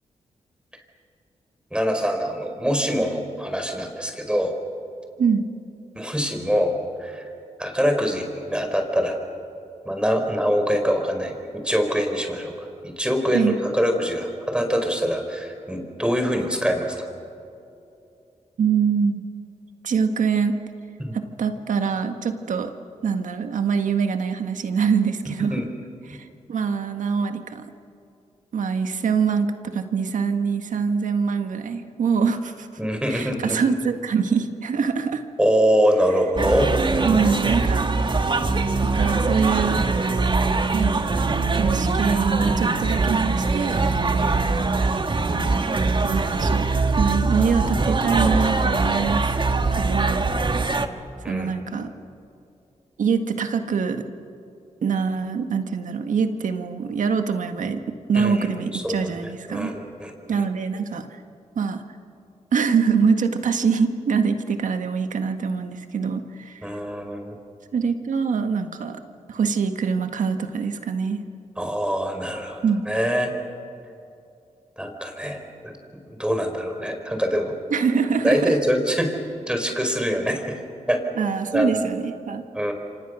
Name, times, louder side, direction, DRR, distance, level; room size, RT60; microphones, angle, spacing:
voice 1, 1.7-4.5 5.9-7.3 7.6-9.2 9.8-17.1 21.0-21.2 25.5-25.6 32.8-33.6 35.4-37.3 44.2-44.5 51.2-51.5 58.1-59.1 59.5-60.4 66.6-67.3 71.6-73.3 74.8-75.7 76.0-77.6 78.2-79.1 79.5-80.6 80.9-81.0 81.5-81.8 82.5-82.7, equal, 5° right, 4 dB, 4.8 m, -24 dB
voice 2, 18.6-19.2 19.8-20.6 21.1-22.7 23.0-25.6 26.1-26.2 26.5-27.6 28.5-32.7 33.1-35.2 37.0-37.9 38.8-39.9 40.7-43.9 46.0-46.7 47.0-49.3 49.8-50.2 51.3-51.9 53.0-54.1 54.8-59.7 60.3-61.2 61.6-61.8 62.5-66.6 67.7-69.0 69.3-71.2 72.6-72.8 77.7-78.6 81.2-82.4, right 6 dB, 85° right, 7 dB, 1.8 m, -24 dB
sound 1, 36.4-50.9, right 3 dB, 40° right, 1.7 m, -22 dB
28.5 x 26.0 x 6.4 m, 2.7 s
cardioid pair, 65°, 13 cm